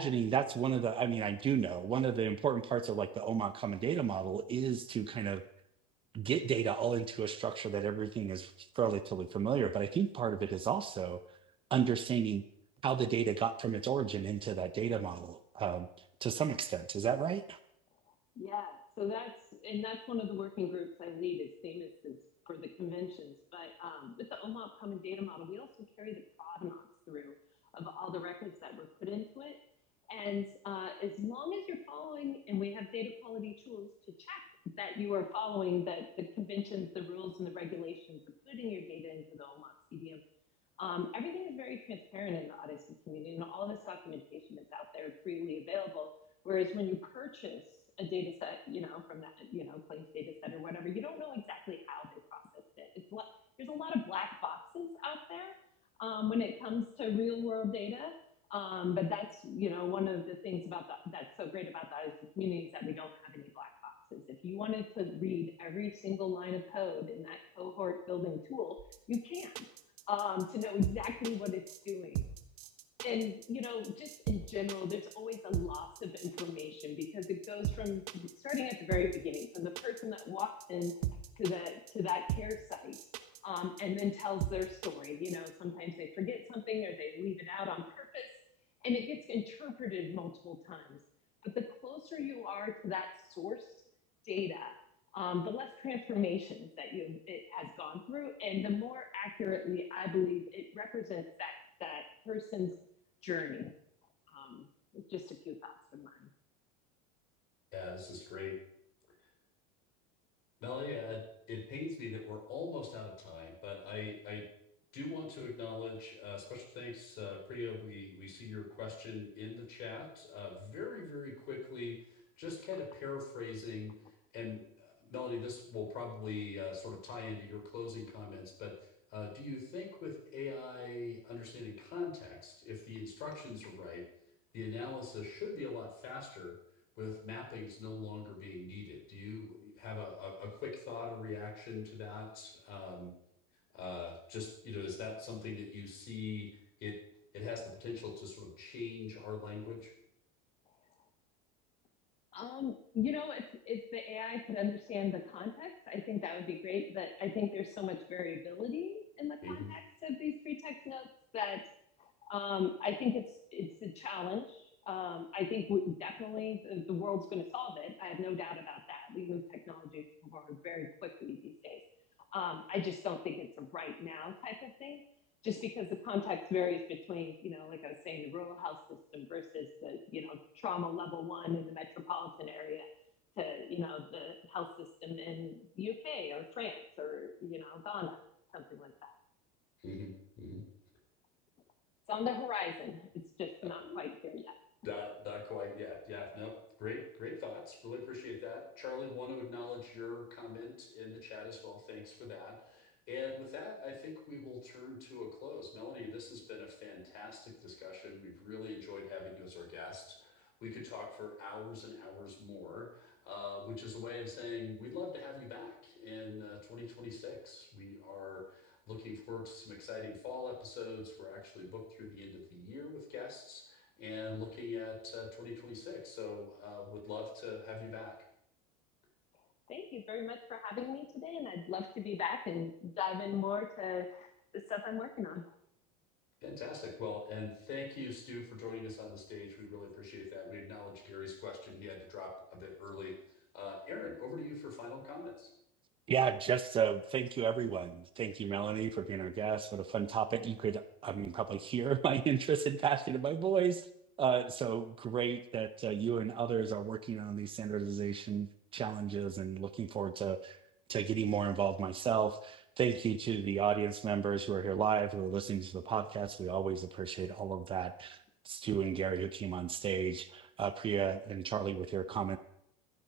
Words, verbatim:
that's one of the, I mean, I do know one of the important parts of like the O M O D common data model is to kind of get data all into a structure that everything is relatively familiar. But I think part of it is also understanding how the data got from its origin into that data model um, to some extent. Is that right? Yeah, so that's, and that's one of the working groups I lead is famous for the conventions. But um, with the O M O D common data model, we also carry the provenance through of all the records that were put into it. And uh, as long as you're following, and we have data quality tools to check that you are following that the conventions, the rules, and the regulations of putting your data into the O M O D C D M, um, everything is very transparent in the Odyssey community, and all this documentation is out there freely available. Whereas when you purchase a data set, you know, from that, you know, claims data set or whatever, you don't know exactly how they processed it. It's what, there's a lot of black boxes out there um, when it comes to real world data. Um, but that's, you know, one of the things about that that's so great about the Odyssey community is that we don't have any black boxes. If you wanted to read every single line of code in that cohort building tool, you can um, to know exactly what it's doing. And, you know, just in general, there's always a loss of information because it goes from starting at the very beginning, from the person that walks in to, the, to that care site um, and then tells their story. You know, sometimes they forget something or they leave it out on purpose. And it gets interpreted multiple times. But the closer you are to that source data, um, the less transformations that you it has gone through, and the more accurately, I believe, it represents that, that person's journey. Um, just a few thoughts of mine. Yeah, this is great. Melanie, uh, it pains me that we're almost out of time, but I, I do want to acknowledge uh, special thanks, uh, Priya. We, we see your question in the chat. Uh, very, very quickly, just kind of paraphrasing, and Melanie, this will probably uh, sort of tie into your closing comments, but uh, do you think with A I understanding context, if the instructions are right, the analysis should be a lot faster with mappings no longer being needed? Do you have a, a, a quick thought or reaction to that? Um, Uh, just, you know, is that something that you see it, it has the potential to sort of change our language? Um, you know, if, if the A I could understand the context, I think that would be great. But I think there's so much variability in the context mm-hmm. of these free text notes that um, I think it's, it's a challenge. Um, I think we, definitely the, the world's going to solve it. I have no doubt about that. We move technology forward very quickly these days. Um, I just don't think it's a right now type of thing, just because the context varies between, you know, like I was saying, the rural health system versus the, you know, trauma level one in the metropolitan area to, you know, the health system in the U K or France or, you know, Ghana, something like that. Mm-hmm. Mm-hmm. It's on the horizon. It's just not quite here yet. Not, not quite yet. Yeah, no, great, great thoughts. Really appreciate that. Charlie, want to acknowledge your comment in the chat as well. Thanks for that. And with that, I think we will turn to a close. Melanie, this has been a fantastic discussion. We've really enjoyed having you as our guest. We could talk for hours and hours more, uh, which is a way of saying we'd love to have you back in uh, twenty twenty-six. We are looking forward to some exciting fall episodes. We're actually booked through the end of the year with guests and looking at uh, twenty twenty-six. So uh, would love to have you back. Thank you very much for having me today, and I'd love to be back and dive in more to the stuff I'm working on. Fantastic. Well, and thank you, Stu, for joining us on the stage. We really appreciate that. We acknowledge Gary's question. He had to drop a bit early. Uh, Aaron, over to you for final comments. Yeah, just uh, thank you, everyone. Thank you, Melanie, for being our guest. What a fun topic. You could, I mean, probably hear my interest and passion in my voice. Uh, so great that uh, you and others are working on these standardization challenges, and looking forward to, to getting more involved myself. Thank you to the audience members who are here live, who are listening to the podcast. We always appreciate all of that. Stu and Gary, who came on stage, uh, Priya and Charlie with your comment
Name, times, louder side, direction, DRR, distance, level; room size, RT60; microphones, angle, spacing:
voice 1, 0.0-5.4 6.1-11.2 11.7-12.4 12.8-15.9 16.2-17.6 246.1-253.9 254.2-260.6 260.9-272.4, right 8 dB, 25° right, 12 dB, 0.7 m, -33 dB
voice 2, 18.4-22.2 22.5-25.7 26.0-27.3 27.7-29.6 30.1-33.9 34.2-34.5 34.8-38.2 38.5-40.2 40.8-42.8 43.1-46.1 46.4-53.3 53.6-55.6 56.0-58.1 58.5-68.8 69.1-69.7 70.1-72.2 73.0-81.0 81.4-83.1 83.4-88.3 88.8-91.0 91.4-93.7 94.2-94.8 95.1-102.7 103.2-103.7 104.3-104.7 104.9-106.3 152.3-161.1 161.3-161.7 162.0-171.8 172.3-175.0 175.4-182.9 183.4-188.2 188.5-189.1 192.1-194.5 229.7-235.5, left 8 dB, 35° left, 9 dB, 0.9 m, -39 dB
sound 1, 68.8-85.5, right 13 dB, 70° right, 1.2 m, -39 dB
voice 3, 107.7-108.6 110.6-111.2 111.5-114.4 114.9-123.9 124.3-134.0 134.5-136.5 137.0-143.1 143.7-146.5 146.8-147.0 147.3-149.9 159.4-159.7 189.8-190.6 193.8-194.0 194.8-228.1 236.4-245.5, left 5 dB, 55° left, 2 dB, 4.9 m, -43 dB
12.5 x 10.0 x 5.5 m, 0.73 s
supercardioid pair, 125°, 20 cm